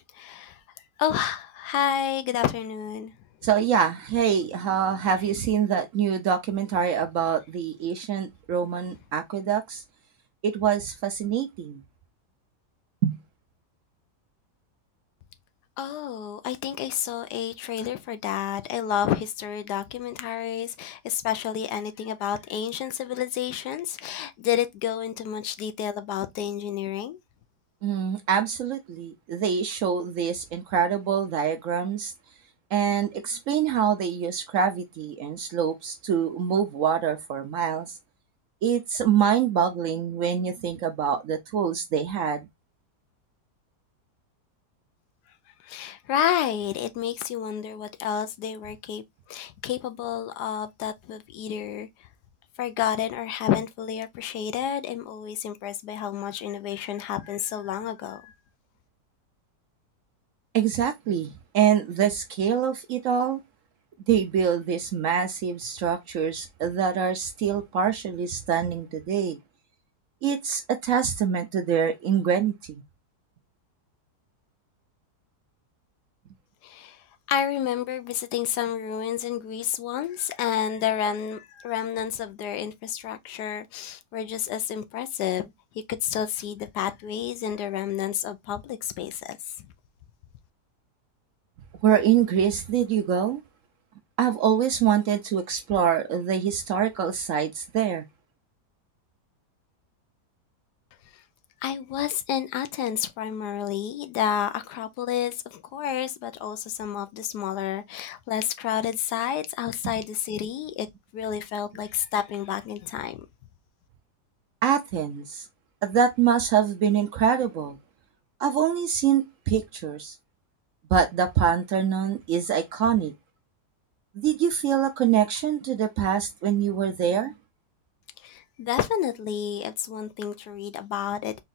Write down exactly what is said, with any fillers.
Oh, hi, good afternoon. So yeah, hey, uh, have you seen that new documentary about the ancient Roman aqueducts? It was fascinating. Oh, I think I saw a trailer for that. I love history documentaries, especially anything about ancient civilizations. Did it go into much detail about the engineering? Mm, absolutely. They show these incredible diagrams and explain how they use gravity and slopes to move water for miles. It's mind-boggling when you think about the tools they had. Right, it makes you wonder what else they were cap- capable of that we've either forgotten or haven't fully appreciated. I'm always impressed by how much innovation happened so long ago. Exactly. And the scale of it all, they build these massive structures that are still partially standing today. It's a testament to their ingenuity. I remember visiting some ruins in Greece once, and the rem- remnants of their infrastructure were just as impressive. You could still see the pathways and the remnants of public spaces. Where in Greece did you go? I've always wanted to explore the historical sites there. I was in Athens primarily, the Acropolis, of course, but also some of the smaller, less crowded sites outside the city. It really felt like stepping back in time. Athens. That must have been incredible. I've only seen pictures, but the Pantheon is iconic. Did you feel a connection to the past when you were there? Definitely, it's one thing to read about it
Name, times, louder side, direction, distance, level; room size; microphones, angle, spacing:
voice 1, 0.1-0.6 1.0-3.1 15.8-27.2 45.6-49.0 49.3-51.9 52.6-58.3 76.6-85.5 85.9-89.7 101.1-101.2 101.6-110.9 111.1-113.2 128.2-131.4, left 10 dB, 80° left, 1.2 m, -30 dB
voice 2, 3.4-9.8 10.4-11.8 13.0-13.2 27.8-32.1 32.7-37.9 38.6-42.4 60.5-63.4 64.1-69.4 70.2-72.8 91.8-93.4 94.2-98.0 114.6-115.4 115.8-117.8 118.4-120.1 120.9-123.1 124.2-127.3, right 8 dB, 65° right, 0.8 m, -25 dB
4.3 x 2.3 x 4.0 m
omnidirectional pair, 1.8 m